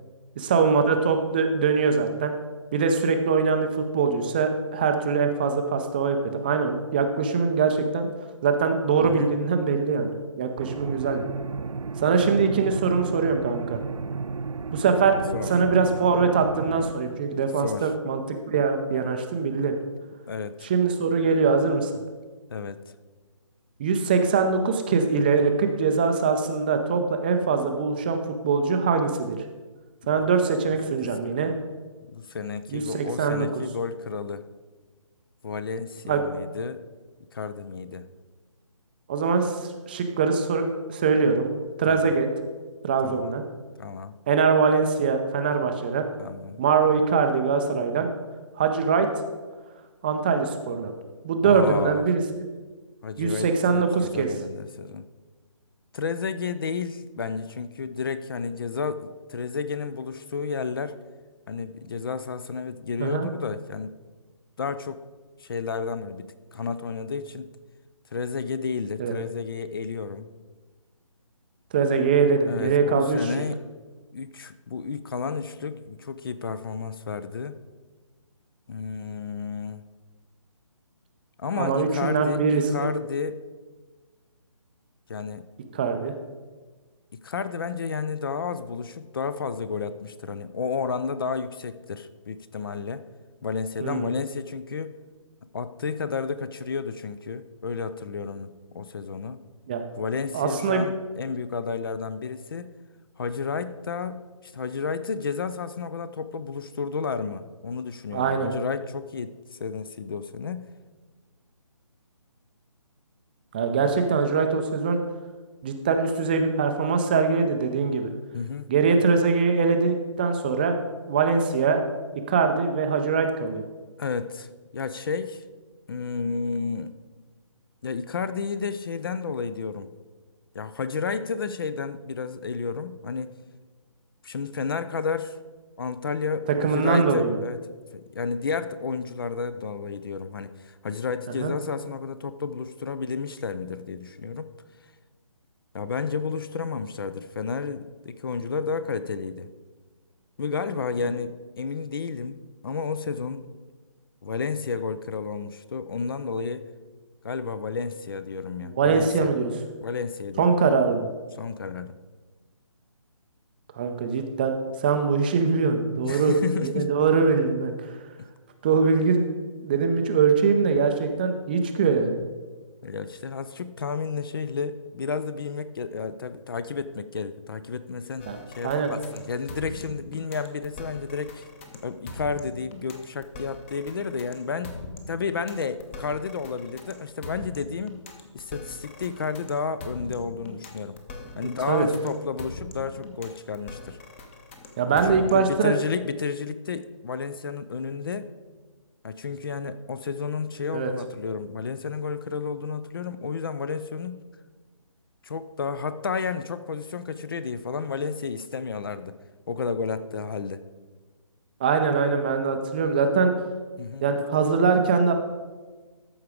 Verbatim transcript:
Savunmada top dö- dönüyor zaten. Bir de sürekli oynayan bir futbolcuysa her türlü en fazla pasta o yapıyordu. Aynen. Yaklaşımın gerçekten zaten doğru bildiğinden belli yani. Yaklaşımın güzel. Sana şimdi ikinci sorumu soruyorum kanka. Bu sefer Sor. sana biraz forvet hattından sorayım. Çünkü defansta Sor. mantıklı yanaştım belli. Evet. Şimdi soru geliyor. Hazır mısın? Evet. yüz seksen dokuz kez ile rakip ceza sahasında topla en fazla buluşan futbolcu hangisidir? Sana dört seçenek sunacağım yine. Bu seneki, yüz seksen dokuz. O seneki gol kralı. Valencia mıydı? Icardi miydi? O zaman şıkları sor- söylüyorum. Trezeguet, Trabzon'da. Tamam. Ener Valencia, Fenerbahçe'de. Tamam. Mauro Icardi, Galatasaray'da. Hacı Wright, Antalyaspor'da. Bu dördünden Aa, birisi Hacı yüz seksen dokuz kez. Trezeguet değil bence, çünkü direkt hani ceza Trezeguet'in buluştuğu yerler hani ceza sahasına evet giriyordur da yani daha çok şeylerden var, bir tık kanat oynadığı için Trezeguet değildir. Evet. Trezeguet'i eliyorum. Trezeguet'i eledim. Evet, nereye kalmış? Sene üç, bu ilk kalan üçlük çok iyi performans verdi. Hmm. Ama, Ama Icardi, birisi... Icardi yani Icardi. Icardi bence yani daha az buluşup daha fazla gol atmıştır. Hani o oranda daha yüksektir büyük ihtimalle Valencia'dan. Hmm. Valencia çünkü attığı kadar da kaçırıyordu çünkü. Öyle hatırlıyorum o sezonu. Ya, Valencia aslında en büyük adaylardan birisi. Hacı Wright da işte Hacı Wright'ı ceza sahasına o kadar topla buluşturdular mı? Onu düşünüyorum. Aynen. Hacı Wright çok iyi senesiydi o sene. Ya gerçekten Hacı Wright o sezon cidden üst düzey bir performans sergiledi dediğin gibi. Hı hı. Geriye Trezeguet'i eledikten sonra Valencia, Icardi ve Hacı Wright kalıyor. Evet. Ya şey hmm, ya Icardi'yi de şeyden dolayı diyorum. Ya Hacı Wright'ı da şeyden biraz eliyorum. Hani şimdi Fener kadar Antalya takımından dolayı. Evet. Yani diğer oyuncularda dolayı diyorum. Hani Hacı Wright'ı ceza sahasına kadar topla buluşturabilmişler midir diye düşünüyorum. Ya bence buluşturamamışlardır. Fener'deki oyuncular daha kaliteliydi. Ve galiba yani emin değilim ama o sezon Valencia gol kralı olmuştu. Ondan dolayı galiba Valencia diyorum ya. Valencia mı diyorsun? Valencia diyorum. Son kararım. Son kararım. Kanka cidden sen bu işi biliyorsun. Doğru. Yine doğru bildim ben. Futbol bilgin dedim hiç ölçeyim de gerçekten iyi çıkıyor yani. Ya işte az çok tahminle şeyle biraz da bilmek yani tabii takip etmek gerekiyor. Takip etmesen şey yapamazsın. Yani direkt şimdi bilmeyen birisi bence direkt Icardi deyip Gökkuşak diye atlayabilir de yani ben tabii ben de Icardi de olabilirdi. İşte bence dediğim istatistikte Icardi daha önde olduğunu düşünüyorum. Hani daha az topla buluşup daha çok gol çıkarmıştır. Ya ben de ilk başta bitiricilik bitiricilikte Valencia'nın önünde. Ya çünkü yani o sezonun şey olduğunu evet. hatırlıyorum. Valencia'nın gol kralı olduğunu hatırlıyorum. O yüzden Valencia'nın çok daha hatta yani çok pozisyon kaçırıyor diye falan Valencia'yı istemiyorlardı. O kadar gol attığı halde. Aynen aynen ben de hatırlıyorum. Zaten Hı-hı. yani hazırlarken de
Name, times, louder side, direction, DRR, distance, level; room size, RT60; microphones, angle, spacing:
voice 1, 0.4-2.3 2.7-8.1 8.4-11.2 12.0-13.8 14.7-15.2 15.4-19.7 20.6-21.9 23.8-29.4 30.1-31.5 32.7-33.5 36.0-36.2 39.1-41.5 41.8-42.3 42.8-43.4 44.3-46.1 46.6-48.1 48.6-49.1 50.0-50.9 51.2-52.5 53.2-54.3 63.0-63.3 69.0-69.1 71.7-73.3 81.6-82.9 85.7-86.1 93.8-94.1 99.7-99.8 100.3-100.8 108.1-108.5 113.5-115.0 115.6-118.1 118.7-120.8 121.1-121.8 122.3-123.6 136.6-137.4 141.4-141.5 158.6-159.5 160.4-161.1 163.7-166.3 166.6-168.0 168.6-169.3 169.6-172.2 178.3-178.4 178.6-178.9 191.3-191.9 194.8-195.8 200.7-200.9 211.6-213.3 214.0-215.1, right 5 dB, 20° right, 6 dB, 0.5 m, -23 dB
voice 2, 9.0-9.3 15.3-15.5 17.6-17.9 20.3-20.7 22.5-22.8 31.0-31.5 32.1-34.4 35.4-36.8 37.3-38.1 41.9-42.1 43.0-43.3 43.8-44.1 46.2-46.6 51.4-52.0 53.0-55.1 55.9-61.0 61.5-63.9 64.6-65.0 65.4-67.5 68.1-70.3 72.5-73.6 74.1-77.5 78.7-79.8 81.4-83.4 85.1-85.5 87.2-93.0 93.4-94.9 95.5-99.4 100.0-102.7 103.2-110.7 118.3-118.7 124.0-124.5 124.7-125.4 125.9-126.9 127.8-129.9 130.5-133.3 134.2-135.4 135.8-137.6 137.9-144.5 145.7-149.5 150.4-153.4 154.2-156.7 157.2-159.3 159.8-160.6 161.4-162.0 166.0-167.0 172.8-181.5 181.8-184.8 185.1-188.0 188.3-191.0 191.4-194.0 195.1-198.3 199.0-204.2 205.2-209.1 209.5-210.6 213.8-214.0, left 5 dB, 45° left, 13 dB, 0.5 m, -31 dB
pc vent muffled, 10.6-16.9, right 4 dB, 85° right, 0.4 m, -33 dB
sound 1, 178.2-195.6, left 3 dB, 25° left, 0.8 m, -41 dB
13.5 x 4.7 x 4.9 m, 1.3 s
figure-of-eight pair, 155°, 17 cm